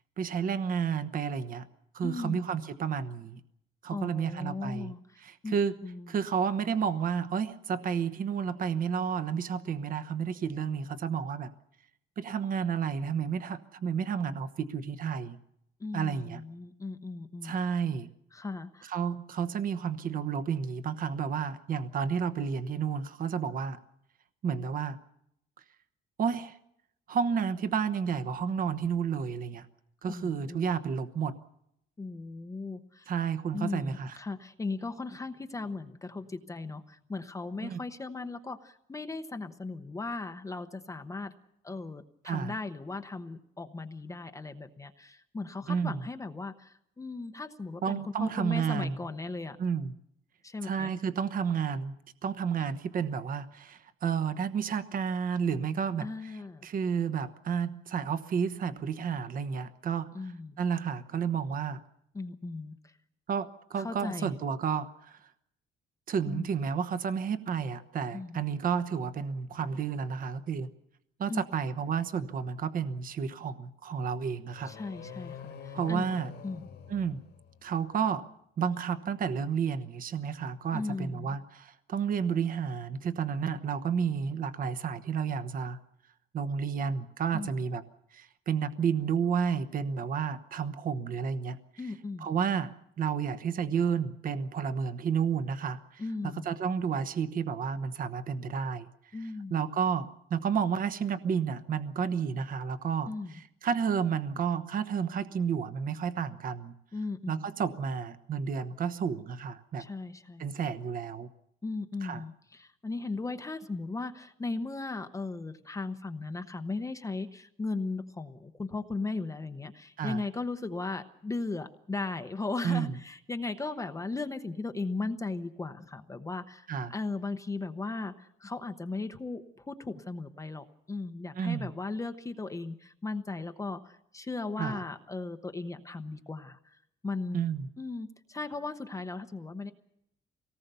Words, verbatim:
ไปใช้แรงงาน ไปอะไรอย่างเงี้ย คอืือเขามีความม คิดประมาณนี้ เขอ๋าอ ก็เลยไม่อยากให้เราไป อืคือ ม ๆ คือเขาอะไม่ได้มองว่า "โอ๊ย จะไปที่นู่นแล้วไปไม่รอด รับผิดชอบตัวเองไม่ได้" เขาไม่ได้คิดเรื่องนี้ เขาจะมองว่าแบบ "ไปทำงานอะไร ทำไมไม่ทำ ทำไมไม่ทำงานออฟฟิศอยู่ที่ไทย" อืม อะไรอย่างเงี้ย อืม ใช่ ๆ ๆ ค่ะ เขา เขาจะมีความคิดลบ ๆ อย่างงี้ บางครั้งแบบว่า อย่างตอนที่เราไปเรียนที่นู่น เขาก็จะบอกว่า เหมือนแบบว่า "โอ๊ย ห้องน้ำที่บ้านยังใหญ่กว่าห้องนอนที่นู่นเลย" อะไรเงี้ย กโ็อ้คือทุกโอย่างเป็นฮ ลบหมด โอ้โฮ ใช่ คุณเข้าใจอืม ไหมคะ? ค่ะ อย่างงี้ก็ค่อนข้างที่จะเหมือนกระทบจิตใจเนาะ เหมือนเขาไมอื่ค่อยม เชื่อมั่น แล้วก็ไม่ได้สนับสนุนว่าเราจะสามารถ เอ่อ คท่ำได้ ะ หรือว่าทำออกมาดีได้ อะไรแบบเนี้ย เหมือนเขาคาดหวังให้อืม แบบว่า อืม ถ้าสมมุติว่าต้อง ตเป็นคุณพ้่อองทคุณแม่ำงาสมัน ยก่อนแน่เลยอะ อืม ใช่ไหใชม? ่ คือต้องทำงาน ท ต้องทำงานที่เป็นแบบว่า เอ่อ ด้านวิชาการ หรือไม่ก็แบอบ า คือแบบ อ่า สายออฟฟิศ สายบริหาร อะไรอย่างเงี้ย ก็อืม นั่นแหละค่ะ ก็เลยมองว่า อืม ก็ ก็ ๆ เข้าใจ ก็ส่วนตัวก็ ถึง ถึงอืม แม้ว่าเขาจะไม่ให้ไปอะ แต่อืม อันนี้ก็ถือว่าเป็นความดื้อแล้วนะคะ ก็คือก็จะไป อืม เพราะว่าส่วนตัวมันก็เป็นชีวิตของ ของเราเองอะค่ะ ใช่ ใช่ค่ะ อัน เพราะว่า อืม อืม เขาก็บังคับตั้งแต่เรื่องเรียน อย่างงี้ ใช่ไหมคะ ก็อือาจจะเป็นแบบว่าม ต้องเรียนบริหาร คือตอนนั้นน่ะเราก็มีหลากหลายสายที่เราอยากจะลงเรียน ก็ออาจจะมีแบม บเป็นนักบินด้วย เป็นแบบว่าทำผม หรืออะไรอย่างเงี้ย อืม ๆ เพราะว่าเราอยากที่จะยื่นเป็นพลเมืองที่นู่นนะคะ อืเราก็จะม ต้องดูอาชีพที่แบบว่ามันสามารถเป็นไปได้ อืม แล้วก็ เราก็มองว่าอาชีพนักบินน่ะมันก็ดีนะคะ แล้วก็อืม ค่าเทอมมันก็ ค่าเทอม ค่ากินอยู่อะมันไม่ค่อยต่างกัน อืแล้วก็ม ๆ จบมาเงินเดือนมันก็สูงอะค่ะ แบบใช่ เป็นๆ แสนอยู่แล้ว อืค่ม ะ ๆ อันนี้เห็นด้วย ถ้าสมมุติว่าในเมื่อ เอ่อ ทางฝั่งนั้นน่ะค่ะไม่ได้ใช้เงินของคุณพ่อคุณแม่อยู่แล้ว อย่างเงี้ย ค่ยังไงะ ก็รู้สึกว่าดื้ออะได้ เพราะว่า อืม ยังไงก็แบบว่าเลือกในสิ่งที่ตัวเองมั่นใจดีกว่าค่ะ แบบว่า ค่เอะ อ บางทีแบบว่าเขาอาจจะไม่ได้ทู่ พูดถูกเสมอไปหรอก อืม อยากให้แบบอืม ว่าเลือกที่ตัวเองมั่นใจ แล้วก็เชื่อวค่่า ะ เอ่อ ตัวเองอยากทำดีกว่า มัน อืม อืม ใช่ เพราะว่าสุดท้ายแล้วถ้าสมมุติว่าไม่ได้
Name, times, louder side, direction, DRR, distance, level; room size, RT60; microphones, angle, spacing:
voice 1, 0.2-1.7 1.9-3.4 3.8-4.9 5.2-5.8 6.1-11.5 12.2-15.4 15.9-16.4 17.4-18.1 18.8-23.8 24.4-25.0 26.2-26.6 27.1-29.7 30.0-31.4 33.1-34.2 37.6-37.8 42.2-42.5 45.7-46.1 47.8-49.0 49.6-49.9 50.6-51.9 52.2-56.3 56.6-60.1 60.6-61.8 63.3-65.3 66.1-70.7 71.2-74.8 75.7-76.3 76.9-77.2 77.6-78.3 78.6-85.8 86.3-87.8 88.1-91.6 92.2-96.0 96.4-98.9 99.5-106.7 107.3-109.8 110.4-111.3 112.0-112.2 120.0-120.2 122.6-122.9 126.7-127.0 131.4-131.7 134.6-134.8 137.3-137.7, right 7 dB, 40° right, 11 dB, 1.1 m, -31 dB
voice 2, 2.0-2.5 3.9-5.0 5.4-5.5 5.8-6.1 15.8-17.6 18.3-18.9 30.1-30.7 32.0-33.1 33.5-41.3 41.6-49.6 50.4-50.9 56.0-56.7 60.1-60.6 62.1-62.9 63.8-64.3 66.2-66.5 68.1-68.4 71.3-71.4 74.7-76.0 76.4-76.7 80.7-81.3 87.3-87.6 91.8-92.3 96.0-96.5 99.1-99.6 103.1-103.3 106.9-107.5 109.8-110.5 111.6-136.8 137.0-137.4 137.8-139.7, left 3 dB, 15° left, 8 dB, 0.9 m, -37 dB
scary groan, 74.5-77.8, left 7 dB, 55° left, 1.8 m, -45 dB
24.5 x 18.5 x 6.8 m, 0.75 s
cardioid pair, 165°, 21 cm